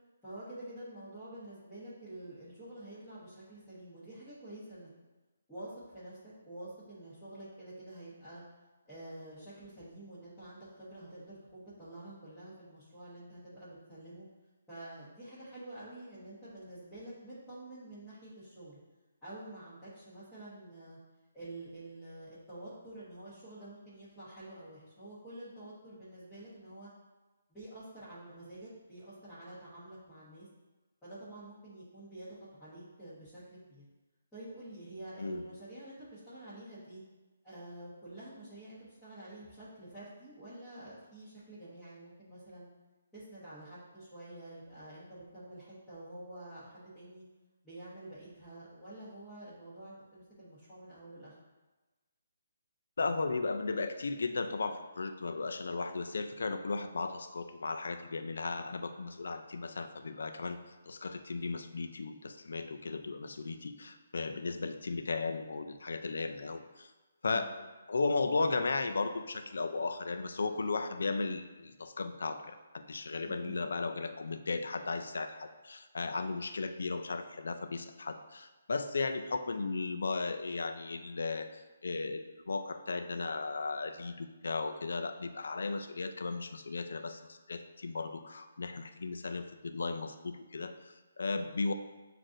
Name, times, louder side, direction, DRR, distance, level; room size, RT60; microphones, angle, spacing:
voice 1, 0.2-4.9 5.5-8.4 8.9-14.2 14.7-18.8 19.2-21.0 21.3-26.9 27.5-30.5 31.0-33.8 34.3-37.0 37.4-42.7 43.1-47.2 47.6-51.4 67.3-67.7 73.3-73.6, right 1 dB, 5° left, -17 dB, 1.1 m, -48 dB
voice 2, 53.0-66.9 67.2-67.6 67.9-91.7, left 3 dB, 75° left, 8 dB, 0.3 m, -36 dB
7.2 x 2.5 x 2.5 m, 1.2 s
hypercardioid pair, 165°, 0 cm